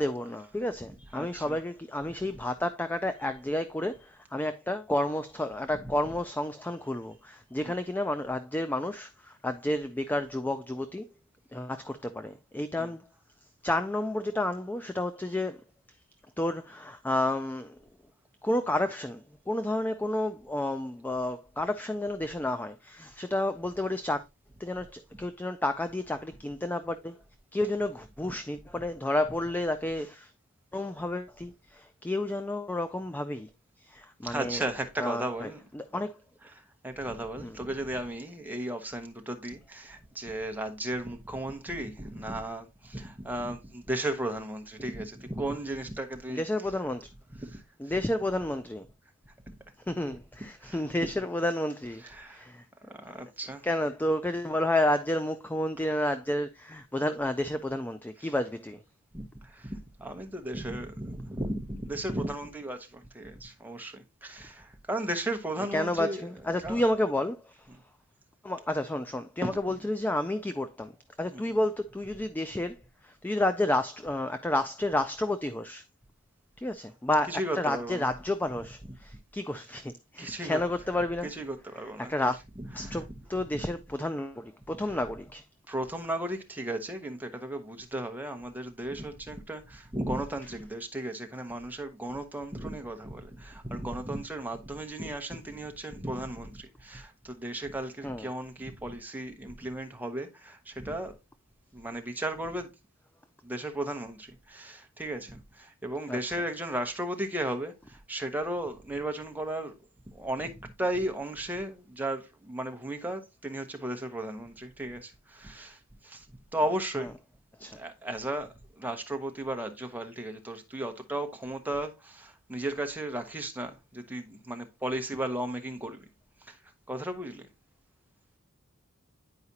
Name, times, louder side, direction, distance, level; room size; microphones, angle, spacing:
voice 1, 0.0-11.1 11.5-13.0 13.6-15.6 16.4-17.8 18.4-24.2 24.6-27.2 27.5-30.3 30.7-33.5 33.8-34.6 35.0-36.2 37.4-37.5 46.3-47.1 47.8-48.9 49.9-52.6 53.6-58.8 65.7-67.7 68.4-70.9 71.2-72.8 73.0-75.8 76.6-81.3 82.0-82.4 82.7-85.4 98.0-98.3 106.1-106.3 117.6-117.8, left 1 dB, 10° left, 0.3 m, -31 dB
voice 2, 0.9-1.6 5.8-6.0 7.6-7.8 12.8-12.9 28.2-28.3 28.7-28.9 34.2-35.6 36.4-46.8 47.3-48.1 49.5-49.6 49.9-50.0 50.6-51.1 51.9-52.5 52.8-53.8 55.8-55.9 58.2-58.4 59.1-66.9 67.7-67.8 69.4-69.8 71.3-71.5 77.1-78.2 80.2-80.6 81.2-83.1 83.4-83.7 84.7-85.1 85.7-101.1 101.7-102.7 103.4-109.7 110.1-116.3 116.5-117.2 117.6-126.0 126.4-126.6 126.9-127.5, right 1 dB, 10° right, 0.9 m, -35 dB
9.5 x 4.8 x 2.8 m
head